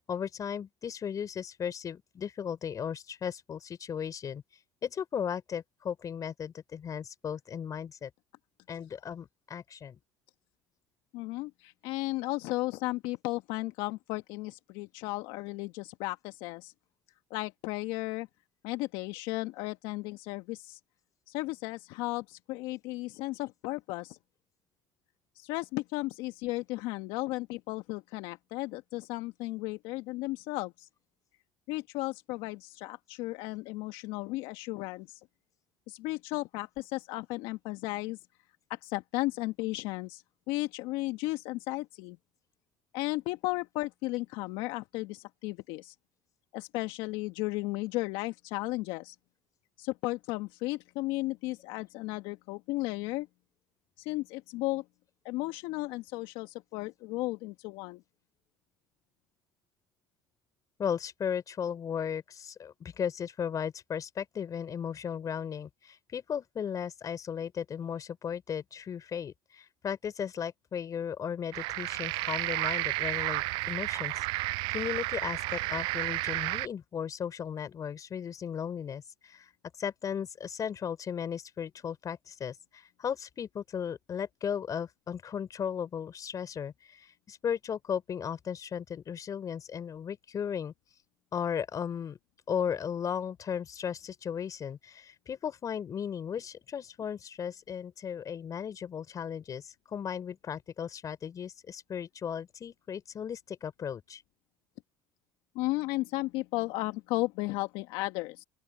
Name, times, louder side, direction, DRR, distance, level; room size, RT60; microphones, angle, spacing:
voice 1, 0.1-4.4 4.8-8.1 8.7-10.0 60.8-79.5 79.8-90.7 91.3-92.2 92.5-104.2, left 8 dB, 40° left, 3.6 m, -36 dB
voice 2, 11.1-16.7 17.3-18.3 18.6-20.8 21.3-24.2 25.3-30.9 31.7-35.2 35.9-38.2 38.7-42.2 42.9-45.9 46.5-49.2 49.8-53.3 54.0-54.8 55.2-58.0 105.5-108.4, left 20 dB, 70° left, 1.4 m, -34 dB
sound 1, 71.5-76.7, right 22 dB, 70° right, 0.4 m, -32 dB
open air
hypercardioid pair, 75°, 9 cm